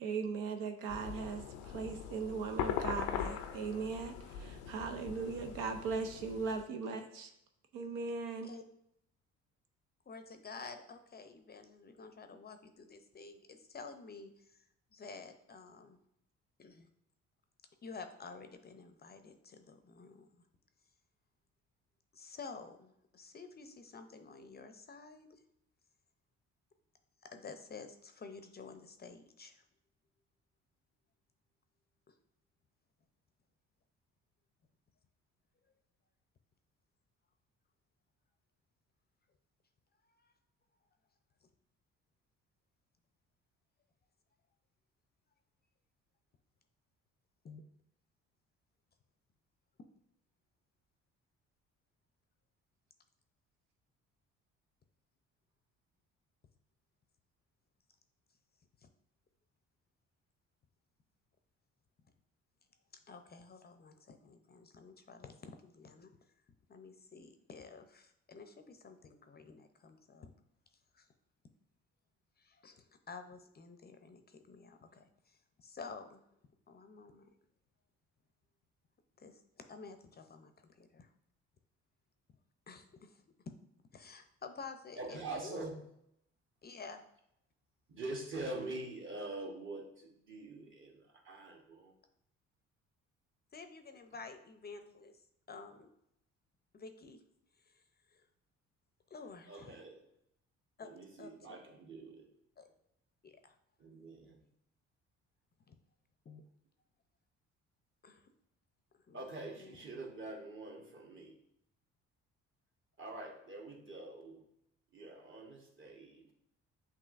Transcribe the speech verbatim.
amen, that God has placed in the woman of God's life. Amen. Hallelujah. God bless you. Love you much. Amen. Glory to God. Okay, Evangelist, we're going to try to walk you through this thing. It's telling me that um, you have already been invited to the room. So, see if you see something on your side that says for you to join the stage. Okay, hold on one second, Evangelist. Let me try this again. Let me see if, and it should be something green that comes up. I was in there and it kicked me out. Okay, so, one moment. This, I may have to jump on my computer. Apostle. Apostle. Yeah. Just tell me uh, what to do and I will. See if you can invite Evangelist um, Vicky. Lord. Okay. Let up, me see if I can do it. Uh, yeah. Amen. Okay, she should have gotten one from me. All right, there we go. You're on the stage.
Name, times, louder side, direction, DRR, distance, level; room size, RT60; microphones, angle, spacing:
voice 1, 0.0-4.1 4.4-7.3 7.7-8.5, right 5 dB, 80° right, 5 dB, 0.6 m, -38 dB
sound 1, 0.9-6.6, left 8 dB, 85° left, 0.5 m, -41 dB
voice 2, 10.1-14.6 14.9-16.0 16.6-16.9 17.8-20.3 22.1-25.4 27.2-29.6 32.1-32.2 40.1-40.3 47.4-47.6 49.8-49.9 58.8-58.9 63.1-66.1 66.7-70.3 70.9-71.1 72.4-76.2 76.7-77.3 79.2-79.4 79.7-81.1 82.7-83.2 83.9-85.7 86.6-87.0 93.5-95.9 96.7-97.2 97.7-97.8 98.1-98.3 99.1-99.7 100.8-100.9 101.2-101.6 102.6-102.7 103.2-103.5 105.7-105.8 106.3-106.4 108.0-108.3 108.9-109.2 109.6-109.8, left 4 dB, 30° left, 8 dB, 0.5 m, -51 dB
voice 3, 85.0-85.8 87.9-92.0 99.5-100.0 100.8-102.3 103.8-104.4 109.1-111.4 113.0-114.5 114.9-116.3, right 2 dB, 40° right, 0 dB, 1.3 m, -45 dB
7.2 x 2.7 x 2.5 m, 0.77 s
supercardioid pair, 60°, 32 cm